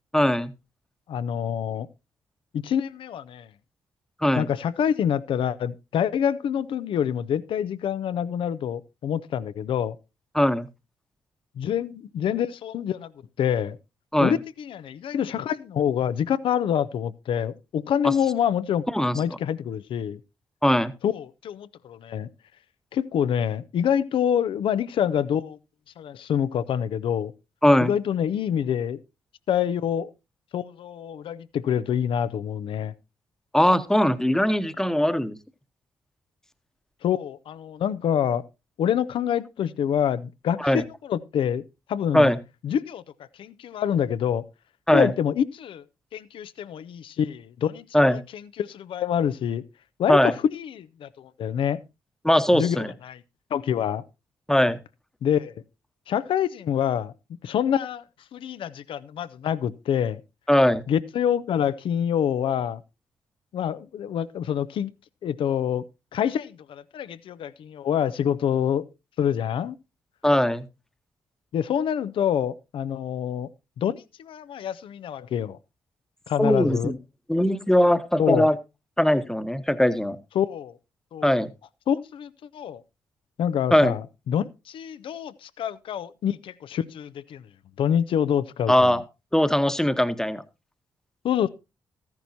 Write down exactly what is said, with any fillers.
はい。あの、いちねんめはね、はい。なんか社会人になったら、大学の時よりも絶対時間がなくなると思ってたんだけど、はい。全全然そうじゃなくて、俺はい。的にはね、意外と社会人の方が時間があるなと思って、お金あ、そもまあもちろんそうなんですか。毎月入ってくるし、はい。そうって思ったからね、結構ね、意外と、まあ、力さんがどうさらに進むかわかんないけど、意はい。外とね、いい意味で期待を、想像を裏切ってくれるといいなと思うね。ああ、そうなんです。意外に時間はあるんですね。そう、あの、なんか、俺の考えとしては、学はい。生の頃って多分、はい。授業とか研究はあるんだけど、とはい。は言っても、いつ研究してもいいし、土日にはい。研究する場合もあるし、割とはい。フリーだと思うんだよね、まあ、そうっ授すね。業がない時は。はい。で、社会人は、そんなフリーな時間、まずなくって、はい。月曜から金曜は、まあ、わそのき、えっと、会社員とかだったら月曜から金曜は仕事をするじゃん。はい。で、そうなると、あの、土日はまあ休みなわけよ。必そうですね。ず。土日はそう、働かないでしょうね、社会人は。そう、そう。はい。そうすると、なんかはい。さ、土日どう使うかをに結構集中できるのよ。土日をどう使うかに。ああ、どう楽しむかみたいな。そうそう。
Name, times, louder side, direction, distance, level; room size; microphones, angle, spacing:
voice 1, 0.1-0.5 4.2-4.5 10.3-10.7 14.1-14.4 18.0-18.1 18.9-19.2 20.6-20.9 27.6-27.9 33.5-35.4 40.6-40.8 42.1-42.4 44.9-45.1 47.9-48.2 50.1-50.3 52.2-52.9 54.5-54.8 60.5-60.8 70.2-70.6 76.4-77.0 77.3-78.6 79.0-80.2 81.2-81.5 83.7-83.9 88.7-89.0 89.3-90.4, left 1 dB, 5° left, 1.1 m, -20 dB
voice 2, 1.1-1.9 2.5-3.5 4.4-10.0 11.6-13.1 13.4-13.8 14.2-18.8 19.1-20.2 21.0-22.3 22.9-25.6 26.0-27.3 27.8-29.0 29.5-30.1 30.5-32.9 37.0-38.4 38.8-41.6 41.9-42.3 42.6-43.0 43.4-44.4 44.9-45.8 46.1-49.6 50.0-51.8 52.5-53.2 53.5-54.0 55.2-55.5 56.1-57.1 57.4-58.0 58.3-60.2 60.9-62.8 63.5-64.9 65.2-65.8 66.1-68.8 69.2-69.8 71.5-73.5 73.8-75.6 76.3-76.9 78.2-78.5 80.3-80.8 81.1-81.4 81.9-82.8 83.4-87.4 87.8-88.9 91.2-91.5, left 9 dB, 70° left, 0.6 m, -26 dB
14.0 x 10.5 x 2.7 m
hypercardioid pair, 45°, 9 cm